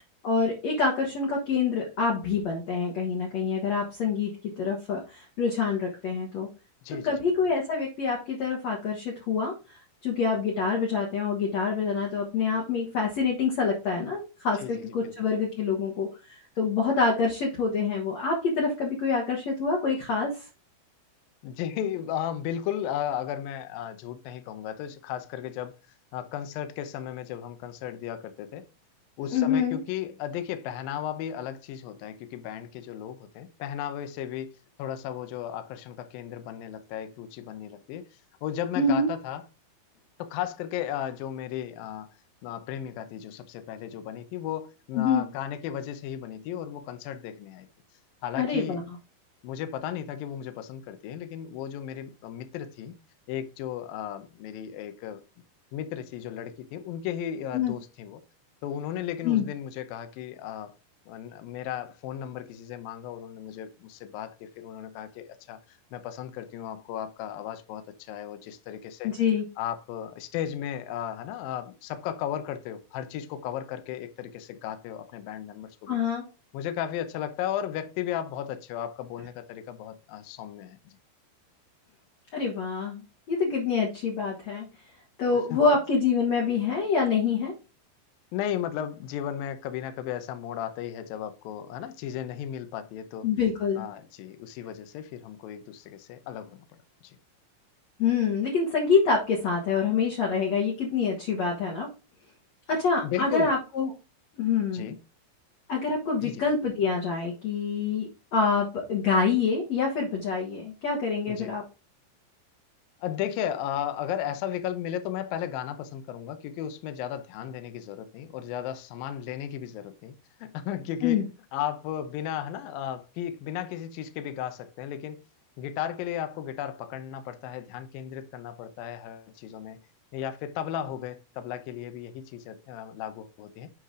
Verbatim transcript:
और एक आकर्षण का केंद्र आप भी बनते हैं कहीं न कहीं अगर आप संगीत की तरफ रुझान रखते हैं तो। तो जी, जी, जी। कभी कोई ऐसा व्यक्ति आपकी तरफ आकर्षित हुआ? चूँकि आप गिटार बजाते हैं और गिटार बजाना तो अपने आप में एक फ़ैसिनेटिंग सा लगता है ना, ख़ास जी, जी, करके जी, कुछ बिल्कुल। वर्ग के लोगों को, तो बहुत आकर्षित होते हैं वो। आपकी तरफ कभी कोई आकर्षित हुआ, कोई ख़ास? जी, अ, बिल्कुल, अ, अगर मैं अ, झूठ नहीं कहूँगा तो ख़ास करके जब अ, कंसर्ट के समय में जब हम कंसर्ट दिया करते थे, उस हुँ, समय हुँ। क्योंकि अ, देखिए पहनावा भी अलग चीज़ होता है क्योंकि बैंड के जो लोग होते हैं, पहनावे से भी थोड़ा-सा वो जो आकर्षण का केंद्र बनने लगता है, एक रुचि बनने लगती है। और जब हुँ, मैं गाता हुँ। था तो ख़ास करके अ, जो मेरी अ अ, प्रेमिका थी, जो सबसे पहले जो बनी थी, वो अ, हुँ। गाने की वजह से ही बनी थी और वो कंसर्ट देखने आई थी। अरे हालाँकि वाह! मुझे पता नहीं था कि वो मुझे पसंद करती है, लेकिन वो जो मेरी अ, मित्र थी, एक जो अ, मेरी एक मित्र थी, जो लड़की थी, उनके ही अ, हुँ, दोस्त थी वो। तो उन्होंने लेकिन उस हुँ। दिन मुझे कहा कि अ, अन मेरा फ़ोन नंबर किसी से माँगा, उन्होंने मुझे मुझसे बात की, फिर उन्होंने कहा कि अच्छा, मैं पसंद करती हूँ आपको, आपका आवाज़ बहुत अच्छा है और जिस तरीके से जी। आप स्टेज में अ, है ना अ, सबका कवर करते हो, हर चीज़ को कवर करके एक तरीके से गाते हो अपने बैंड मेंबर्स को भी। हाँ। मुझे काफ़ी अच्छा लगता है और व्यक्ति भी आप बहुत अच्छे हो, आपका बोलने का तरीका बहुत अ, सौम्य है। जी। अरे वाह! ये तो कितनी अच्छी बात है। तो वो आपके जीवन में अभी हैं या नहीं हैं? नहीं, मतलब जीवन में कभी न कभी ऐसा मोड़ आता ही है जब आपको है ना चीज़ें नहीं मिल पाती है तो बिल्कुल। अ, जी, उसी वजह से फिर हमको एक-दूसरे से अलग होना पड़ा। जी। हुँ, लेकिन संगीत आपके साथ है और हमेशा रहेगा, ये कितनी अच्छी बात है ना? अच्छा, अगर बिल्कुल। आपको जी। हुँ, अगर आपको जी, जी, जी। विकल्प दिया जाए कि आप गाइए या फिर बजाइए, क्या करेंगे फिर जी। आप? अ, देखिए, अ, अगर ऐसा विकल्प मिले तो मैं पहले गाना पसंद करूँगा क्योंकि उसमें ज़्यादा ध्यान देने की ज़रूरत नहीं और ज़्यादा सामान लेने की भी ज़रूरत नहीं। क्योंकि हुँ, आप बिना है ना अ, कि बिना किसी चीज़ के भी गा सकते हैं, लेकिन गिटार के लिए आपको गिटार पकड़ना पड़ता है, ध्यान केंद्रित करना पड़ता है हर चीज़ों में। या फिर तबला हो गए, तबला के लिए भी यही चीज़ अ, लागू होती है।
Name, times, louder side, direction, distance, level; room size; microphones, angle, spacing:
voice 1, 0.2-4.3 4.6-6.5 6.9-9.5 10.0-20.4 29.3-29.8 38.8-39.1 44.9-45.2 48.3-48.8 57.5-57.7 59.2-59.4 69.0-69.4 75.9-76.2 82.3-84.7 85.2-87.5 93.2-93.9 98.0-101.9 102.7-103.9 104.3-104.9 105.7-111.6 121.0-121.2, left 5 dB, 65° left, 1.7 m, -26 dB
voice 2, 6.8-7.2 14.6-14.7 15.0-15.3 21.4-25.7 26.1-28.6 29.2-34.5 34.8-38.1 38.4-39.4 40.2-42.1 42.4-47.7 48.2-48.8 49.4-53.0 53.3-55.2 55.7-58.2 58.6-60.7 61.1-69.1 69.6-76.0 76.5-80.8 85.5-85.6 88.3-93.3 93.8-96.7 97.0-97.2 103.0-103.5 104.7-105.0 106.2-106.4 111.3-111.5 113.0-120.1 120.4-121.2 121.5-125.2 125.6-129.8 130.1-133.7, left 10 dB, 85° left, 2.0 m, -35 dB
8.4 x 4.9 x 3.8 m
omnidirectional pair, 5.4 m